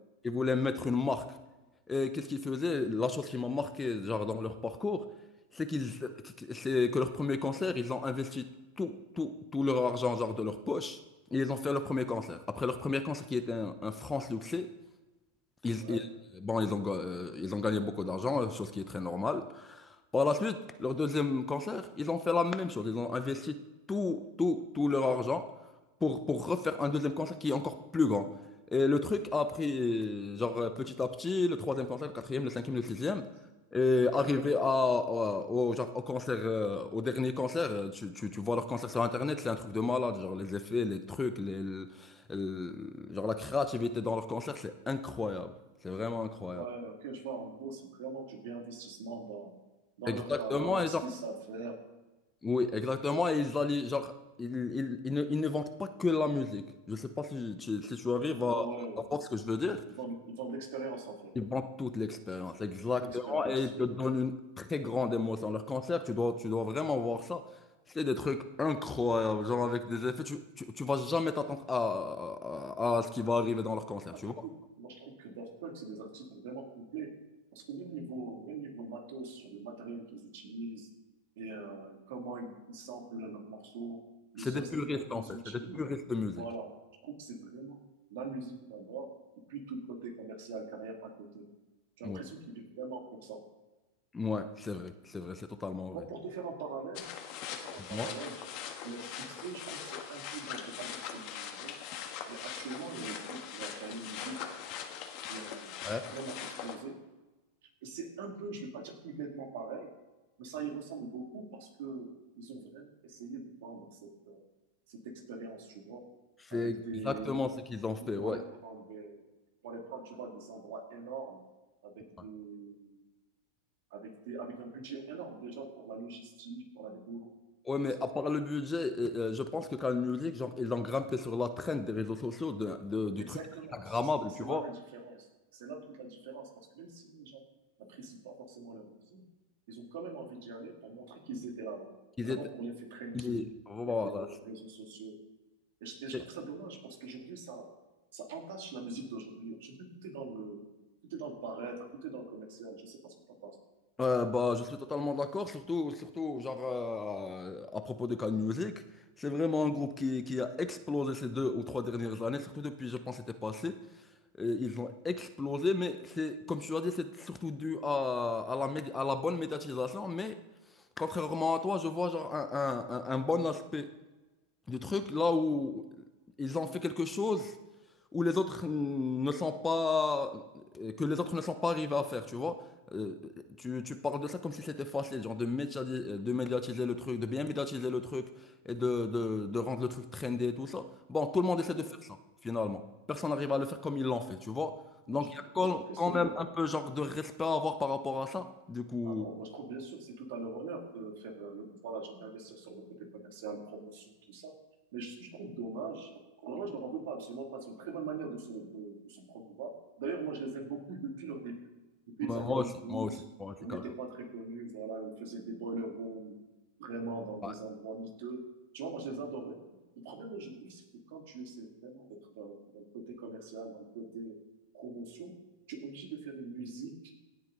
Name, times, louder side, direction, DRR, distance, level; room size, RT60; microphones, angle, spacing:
voice 1, 0.2-1.2 1.9-5.0 5.5-8.5 8.8-11.0 11.3-14.7 15.6-16.1 16.4-23.6 23.9-25.5 26.0-28.3 28.7-33.3 33.7-45.5 45.8-46.7 50.1-51.0 52.4-54.1 54.4-58.7 59.1-59.8 61.4-67.4 67.9-74.3 84.4-86.4 92.0-92.2 94.1-95.9 97.9-98.1 105.8-106.0 116.5-118.4 127.7-133.4 133.9-134.6 142.2-142.4 143.1-144.3 146.1-146.2 154.0-158.7 159.2-163.8 164.4-170.4 171.0-173.9 174.7-176.0 176.4-177.5 178.1-180.4 180.7-182.6 182.9-183.3 183.6-188.3 188.6-191.9 192.4-192.8 193.1-194.7 195.1-199.3 212.3-212.6 212.9-213.1 213.4-213.8 217.4-217.5, left 3 dB, 15° left, 9 dB, 0.7 m, -32 dB
voice 2, 34.0-34.3 46.5-49.5 50.0-51.8 58.3-59.0 59.9-61.3 62.9-63.9 74.1-74.5 74.8-77.1 77.5-80.9 81.4-84.0 84.3-85.8 86.3-86.7 87.0-87.8 88.1-89.1 89.5-91.4 92.0-93.4 95.9-97.1 97.6-98.5 98.8-101.8 102.3-104.4 105.3-107.0 107.8-109.9 110.4-112.1 112.4-114.4 114.9-115.0 115.3-116.0 116.5-117.5 118.0-119.2 119.6-121.4 121.8-123.0 123.9-127.3 128.0-128.1 133.2-135.3 135.5-136.5 136.7-137.4 137.9-139.2 139.7-141.9 142.2-143.5 144.0-145.2 145.8-147.7 148.1-150.7 151.1-153.6 191.7-191.8 195.1-195.3 195.5-196.3 199.0-204.5 204.9-206.1 206.4-211.5 212.2-213.2 213.6-216.3 216.8-218.4 218.7-219.6 220.0-220.8 221.1-222.1 222.3-224.3 224.7-225.3 225.7-226.9, right 4 dB, 70° right, 2 dB, 2.6 m, -42 dB
sound 1, 97.0-106.8, left 9 dB, 50° left, 1.6 m, -42 dB
17.0 x 7.8 x 4.0 m, 1.1 s
hypercardioid pair, 125°, 0 cm